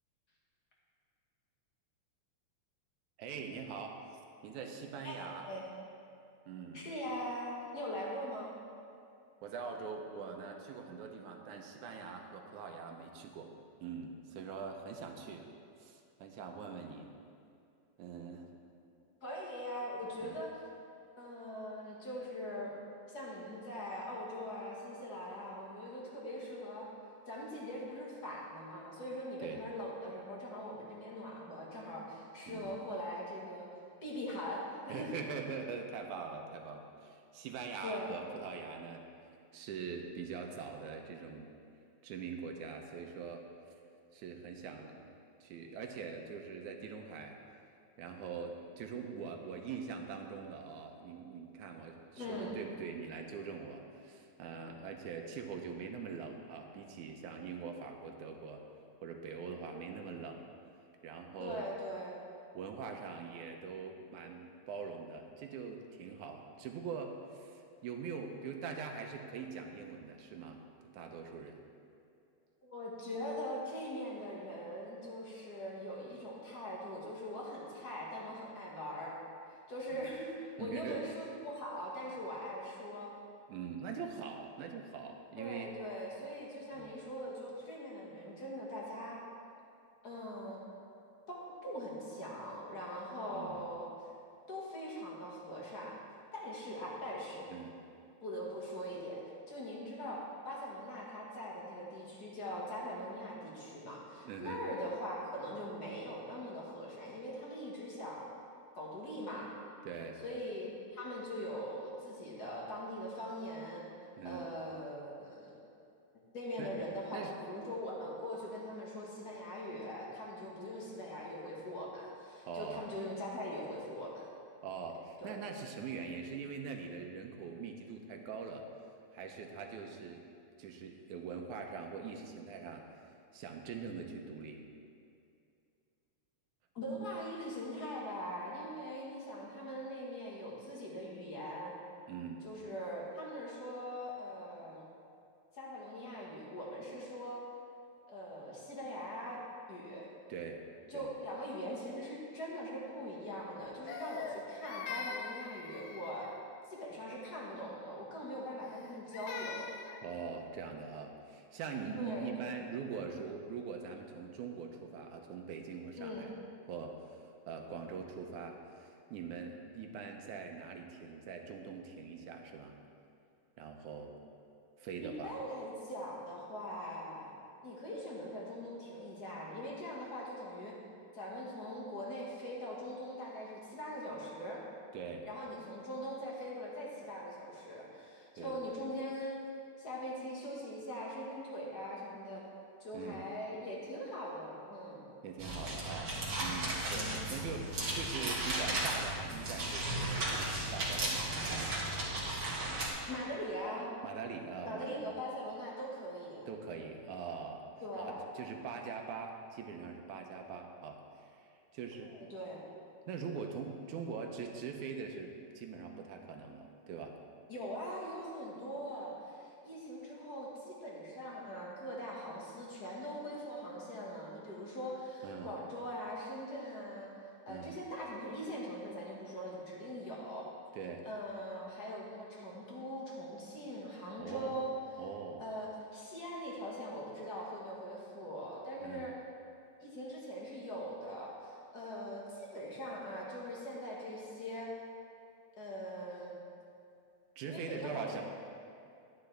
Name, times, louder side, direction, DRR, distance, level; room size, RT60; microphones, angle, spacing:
voice 1, 3.2-4.0 4.4-5.5 6.5-6.9 9.4-13.5 13.8-15.5 15.8-17.1 18.0-18.5 20.2-20.3 29.4-29.6 32.5-32.8 34.9-39.0 39.5-41.5 42.0-43.4 43.7-43.8 44.1-45.1 45.4-47.4 48.0-58.6 59.0-60.5 61.0-61.7 62.5-70.6 70.9-71.6 79.9-80.1 80.6-81.0 83.5-85.7 86.7-86.9 93.3-93.7 97.5-97.7 104.3-104.6 109.8-110.2 114.2-114.5 116.6-116.7 117.1-117.3 122.5-122.9 124.6-128.7 129.1-130.3 130.6-132.9 133.3-134.6 142.1-142.5 150.3-150.6 150.9-151.1 160.0-166.3 166.7-172.8 173.6-174.2 174.8-175.3 184.9-185.3 188.3-188.6 192.9-193.2 195.2-196.1 196.4-200.3 200.7-201.7 204.0-205.1 206.5-207.6 208.0-212.1 213.1-217.2 225.2-225.5 227.5-227.8 230.7-231.1 234.2-234.7 235.0-235.5 238.8-239.2 247.4-248.2, right 6 dB, 85° right, 3 dB, 2.2 m, -43 dB
voice 2, 5.0-5.7 6.7-8.5 19.2-20.5 21.2-22.7 23.1-26.9 27.3-33.7 34.0-35.1 37.8-38.1 52.1-52.6 61.4-62.2 72.6-79.2 79.5-83.1 85.4-89.2 90.0-90.6 91.3-93.9 94.5-96.0 96.3-97.5 98.2-108.3 108.7-109.5 110.2-113.8 114.2-115.6 116.3-124.3 125.2-125.3 136.7-141.7 142.4-144.8 145.5-147.4 148.1-149.4 149.7-150.1 150.9-156.3 156.7-159.7 161.9-162.5 166.0-166.3 175.0-180.7 181.1-184.6 185.2-189.4 189.8-192.4 192.8-195.0 196.9-197.2 203.1-203.9 204.6-206.5 207.8-208.2 211.9-212.6 217.5-227.1 227.5-230.5 231.0-234.7 235.4-239.1 239.8-244.7 245.6-246.4 247.4-248.2, equal, 40° left, -4 dB, 1.7 m, -42 dB
Crying sobbing, 153.9-156.4 158.6-160.1, left 6 dB, 85° left, 2.1 m, -43 dB
sound 1, 195.4-202.9, right 1 dB, 40° right, 1.9 m, -35 dB
11.5 x 10.5 x 3.3 m, 2.5 s
omnidirectional pair, 3.4 m